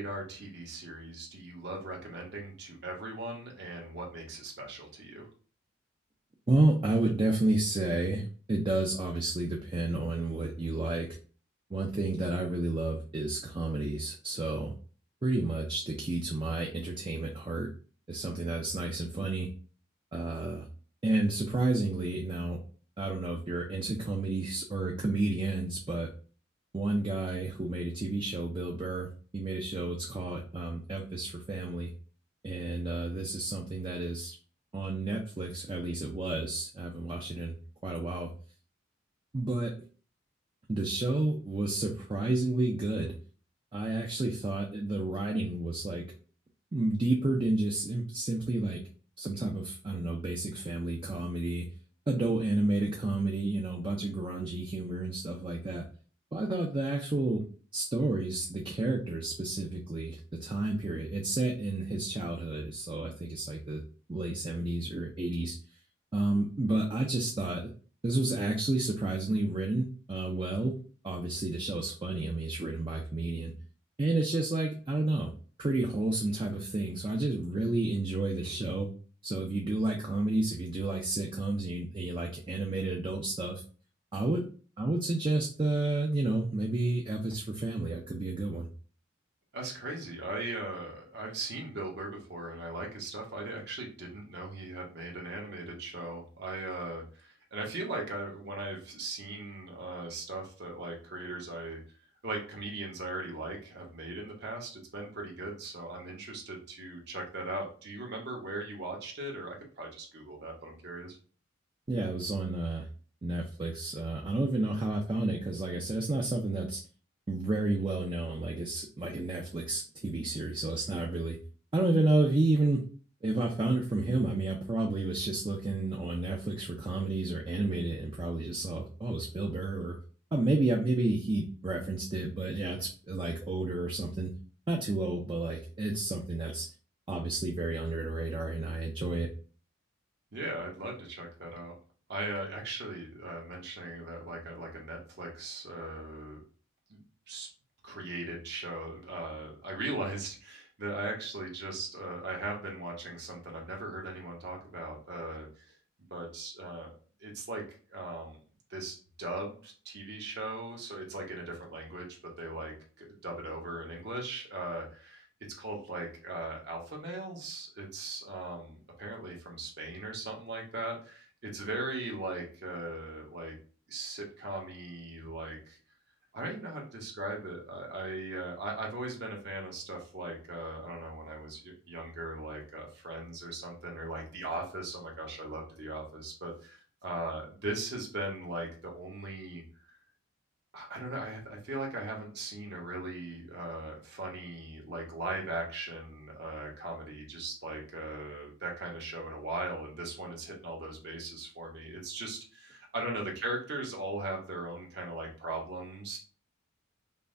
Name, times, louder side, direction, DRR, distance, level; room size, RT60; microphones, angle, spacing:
voice 1, 0.0-5.3 89.5-101.8 102.2-111.2 140.3-141.8 142.1-146.4 146.9-147.0 147.3-147.5 147.8-155.7 156.1-156.9 157.2-157.6 157.9-158.4 158.7-162.1 162.4-165.3 165.6-173.5 173.9-175.8 176.3-189.6 190.7-206.2, right 2 dB, 60° right, 0 dB, 1.1 m, -39 dB
voice 2, 6.5-11.1 11.7-14.7 15.2-17.7 18.1-19.5 20.1-20.7 21.0-22.6 23.0-26.1 26.7-31.9 32.4-34.3 34.7-37.6 37.8-38.3 39.3-39.7 40.7-43.1 43.7-46.0 46.7-48.8 49.2-51.6 52.1-55.9 56.3-57.4 57.7-63.8 64.1-65.5 66.1-67.7 68.0-70.8 71.0-73.5 74.0-75.3 75.6-78.9 79.2-83.6 84.1-84.4 84.8-88.7 111.9-112.8 113.2-116.8 117.3-121.4 121.7-122.8 123.2-130.0 130.3-134.3 134.7-136.7 137.1-139.3, right 2 dB, 25° right, 1 dB, 0.4 m, -31 dB
5.4 x 2.1 x 2.6 m, 0.39 s
head